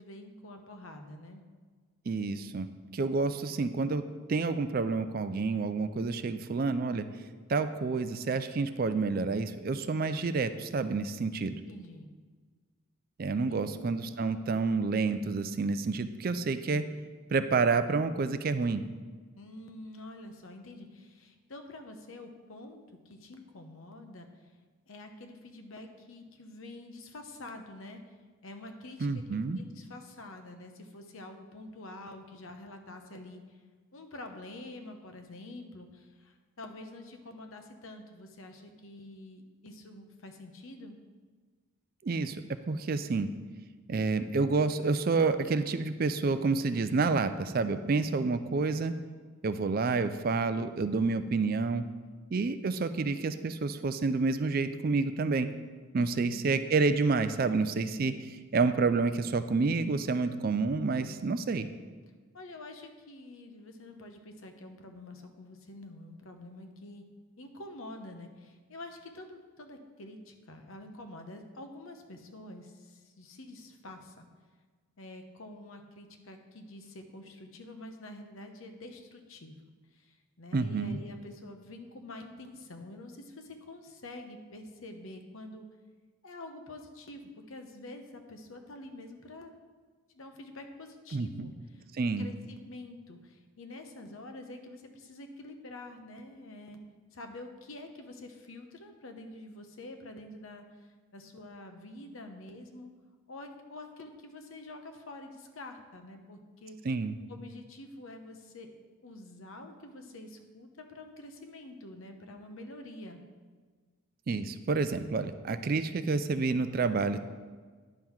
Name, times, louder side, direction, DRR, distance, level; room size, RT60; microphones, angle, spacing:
voice 1, 0.0-1.4 11.5-12.1 13.3-13.8 19.4-24.5 24.9-28.2 28.4-33.6 33.9-41.0 56.0-56.4 62.3-67.0 67.4-74.3 75.0-79.6 79.9-85.6 86.2-89.5 90.1-96.8 97.1-102.9 103.3-106.8 107.3-108.7 109.0-113.2, left 2 dB, 70° left, 5 dB, 0.9 m, -47 dB
voice 2, 2.1-4.0 4.3-7.1 7.5-11.6 13.2-16.9 17.3-18.8 29.0-29.6 42.0-42.4 42.7-43.3 43.9-48.9 49.4-51.8 52.3-55.5 55.9-58.1 58.5-61.7 80.5-81.0 91.1-91.5 92.0-92.3 106.8-107.2 114.3-117.2, right 4 dB, 40° right, 11 dB, 0.4 m, -29 dB
10.0 x 5.6 x 4.6 m, 1.5 s
head